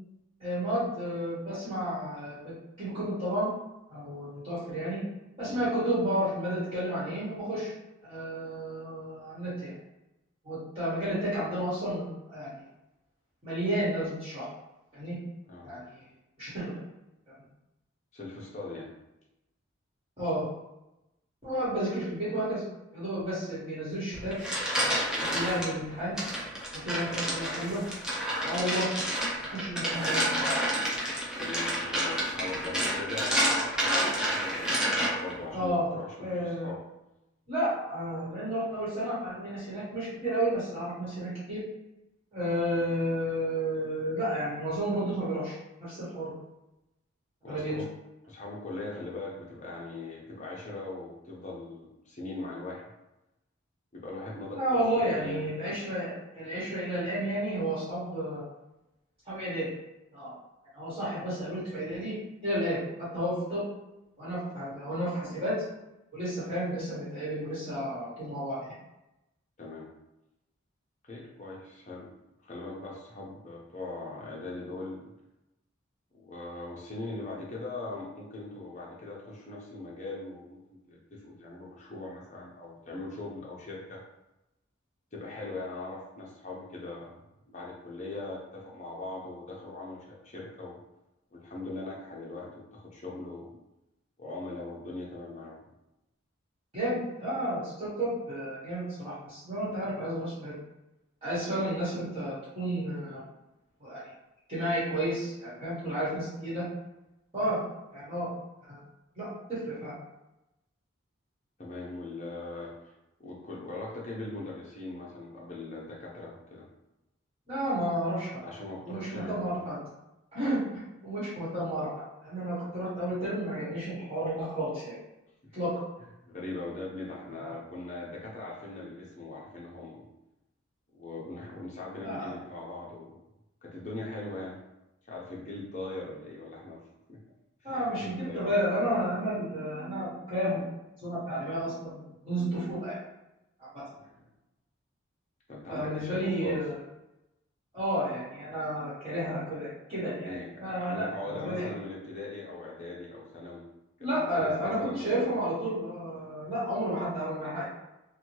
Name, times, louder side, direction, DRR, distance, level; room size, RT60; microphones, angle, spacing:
voice 1, 0.4-3.5 3.9-5.0 5.4-7.7 8.0-9.8 10.4-12.6 13.4-14.5 14.9-15.2 15.6-16.0 16.4-16.8 20.2-20.5 21.4-22.6 22.9-24.5 25.2-26.2 26.7-27.8 28.4-28.9 29.4-30.5 35.5-35.9 36.2-36.7 37.5-41.6 42.3-46.3 47.5-47.7 54.5-58.4 59.2-59.7 60.1-60.3 60.7-62.1 62.4-63.6 64.2-65.6 66.1-68.6 96.7-100.6 101.2-103.2 103.8-104.0 104.5-106.6 107.3-107.6 107.9-108.3 108.6-108.8 109.1-109.9 117.5-118.3 118.8-119.8 120.3-121.9 122.2-124.9 125.5-125.7 127.4-127.6 132.0-132.3 137.6-140.7 141.0-143.0 145.7-146.8 147.7-150.3 150.6-151.6 154.0-157.6, equal, 30° right, -12 dB, 1.2 m, -32 dB
voice 2, 18.1-18.9 25.3-25.5 31.4-36.8 42.8-42.9 47.4-47.9 48.2-52.9 53.9-54.8 55.1-55.5 69.6-69.9 71.0-72.1 72.4-75.1 76.1-84.0 85.1-90.8 91.3-93.5 94.2-95.6 111.6-112.9 113.2-116.7 118.4-119.6 126.3-130.1 130.9-133.2 133.6-134.6 135.1-136.8 137.1-137.2 137.6-138.5 144.0-144.1 145.5-146.6 150.2-153.7 154.0-155.3, left 2 dB, 35° left, -3 dB, 0.6 m, -40 dB
sound 1, 24.1-25.7 26.2-35.4, equal, 5° right, 0.4 m, -29 dB
2.7 x 2.2 x 3.0 m, 0.93 s
head